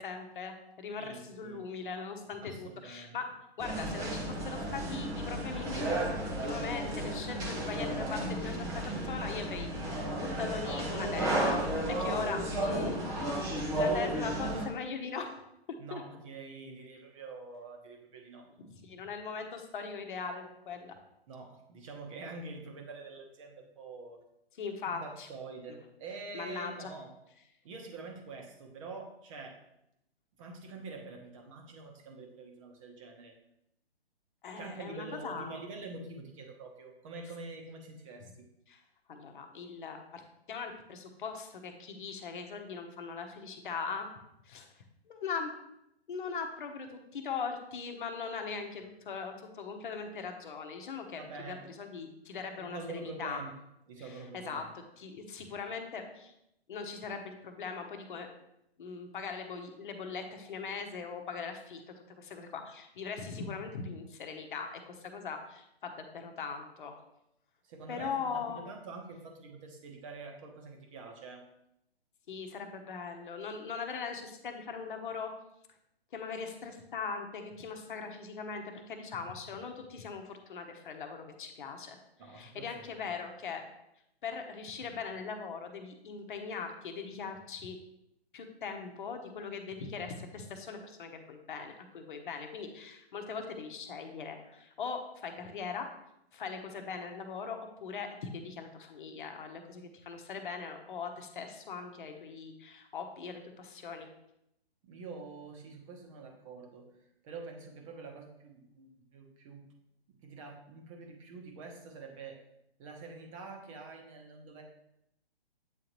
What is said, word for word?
Sempre, Sì, rimarresti sì. sull'umile nonostante tutto. Ma Assolutamente. guarda, se non ci fossero stati i propri amici effettivamente, le scelte sbagliate da parte di una certa persona, io avrei buttato lì una testa. È che ora la testa forse è meglio di no. No, direi direi proprio direi proprio di no. Sì, non è il momento storico ideale per quella. No, diciamo che anche il proprietario dell'azienda è un po' Sì, infatti. incazzoide. E Mannaggia. no, io sicuramente questo, però cioè quanto ti cambierebbe la vita? Immagina quanto ti cambierebbe la vita una cosa del genere. Cioè anche a È è una livello tipo a cosa livello emotivo ti chiedo proprio, come come come ti sentiresti? Allora, il partiamo dal presupposto che chi dice che i soldi non fanno la felicità, non ha non ha proprio tutti i torti, ma non ha neanche tutto tutto completamente ragione. Diciamo che più che altro i Vabbè, soldi ti darebbero una risolvono serenità. problemi, risolvono problemi. Esatto, ti sicuramente non ci sarebbe il problema poi di come, mhmm, pagare le boi le bollette a fine mese o pagare l'affitto, tutte queste cose qua. Vivresti sicuramente più in serenità e questa cosa fa davvero tanto. Secondo me fa davvero Però tanto anche il fatto di potersi dedicare a qualcosa che ti piace. Sì, sarebbe bello. Non non avere la necessità di fare un lavoro che magari è stressante, che ti massacra fisicamente, perché diciamocelo, non tutti siamo fortunati a fare il lavoro che ci piace. No, su Ed è questo anche sì. vero che per riuscire bene nel lavoro devi impegnarti e dedicarci più tempo di quello che dedicheresti a te stesso alle persone che vuoi bene, a cui vuoi bene. Quindi molte volte devi scegliere: o fai carriera, fai le cose bene al lavoro, oppure ti dedichi alla tua famiglia, alle cose che ti fanno stare bene o a te stesso, anche ai tuoi hobby, alle tue passioni. Io sì, su questo sono d'accordo, però penso che proprio la cosa più, più, più che ti dà proprio di più di questo sarebbe la serenità che hai nel non dover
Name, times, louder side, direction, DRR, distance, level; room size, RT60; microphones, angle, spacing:
voice 1, 0.0-3.3 3.6-11.6 11.9-13.4 13.7-15.3 15.7-16.0 18.8-20.9 24.5-25.3 26.3-26.9 34.4-35.6 38.7-38.8 39.1-40.2 40.5-44.1 44.4-44.7 45.1-45.5 46.1-53.4 54.0-54.6 55.0-56.3 56.7-58.3 58.8-61.8 62.2-67.0 67.9-68.6 72.3-75.3 76.1-82.0 82.2-83.6 84.2-87.8 88.3-95.9 96.3-104.1, left 5 dB, 50° left, 5 dB, 1.0 m, -40 dB
voice 2, 1.0-1.6 2.4-3.2 15.8-18.5 21.3-24.2 25.0-27.1 27.6-29.6 30.4-33.3 34.5-38.5 51.1-51.6 52.6-53.5 53.9-54.7 67.6-71.4 82.2-82.9 104.8-106.9 107.2-109.7 110.1-112.4 112.8-114.6, right 3 dB, 30° right, 3 dB, 1.1 m, -46 dB
sound 1, 3.6-14.7, right 1 dB, 10° right, 0.5 m, -33 dB
8.4 x 3.8 x 3.1 m, 0.81 s
figure-of-eight pair, 135°, 32 cm